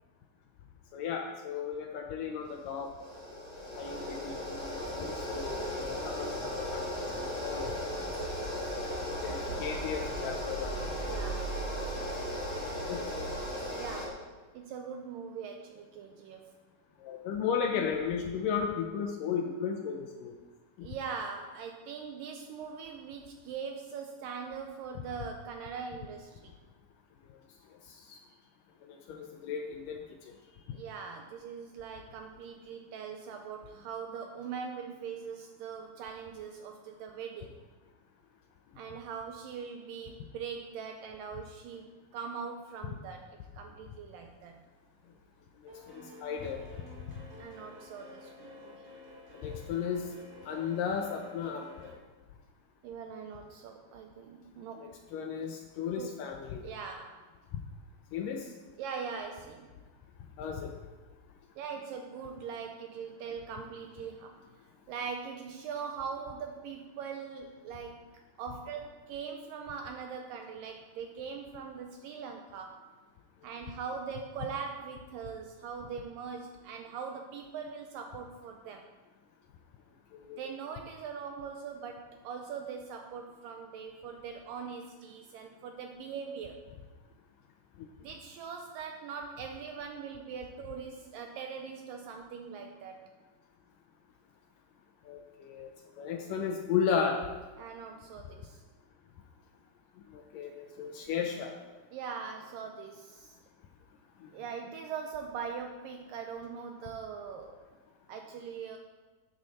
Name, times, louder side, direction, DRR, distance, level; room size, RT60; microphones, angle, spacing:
voice 1, 0.9-2.9 3.8-6.8 7.2-7.7 9.1-10.8 12.9-13.0 17.0-20.4 20.8-20.9 28.1-28.2 28.8-30.0 46.2-46.6 49.3-50.1 50.5-51.9 54.8-56.6 58.1-58.5 60.4-60.7 80.1-80.4 95.1-95.7 96.0-97.2 100.1-101.5, left 7 dB, 75° left, 3 dB, 2.1 m, -34 dB
sound 1, 2.5-14.1, equal, 30° left, 2.4 m, -36 dB
voice 2, 8.3-8.8 11.0-11.5 12.9-13.5 13.8-14.3 14.5-16.6 20.8-26.6 30.7-37.6 38.8-44.7 47.4-48.9 52.8-55.0 56.0-56.1 56.6-57.3 58.8-59.7 61.6-64.5 64.9-72.8 73.4-78.9 80.4-86.7 88.0-93.1 97.6-98.6 101.9-103.4 104.3-107.7 108.1-108.8, right 6 dB, 80° right, 4 dB, 2.0 m, -41 dB
sound 2, 44.3-44.7 45.0-51.9, left 2 dB, 30° right, 3.0 m, -51 dB
13.0 x 8.8 x 4.2 m, 1.3 s
omnidirectional pair, 4.5 m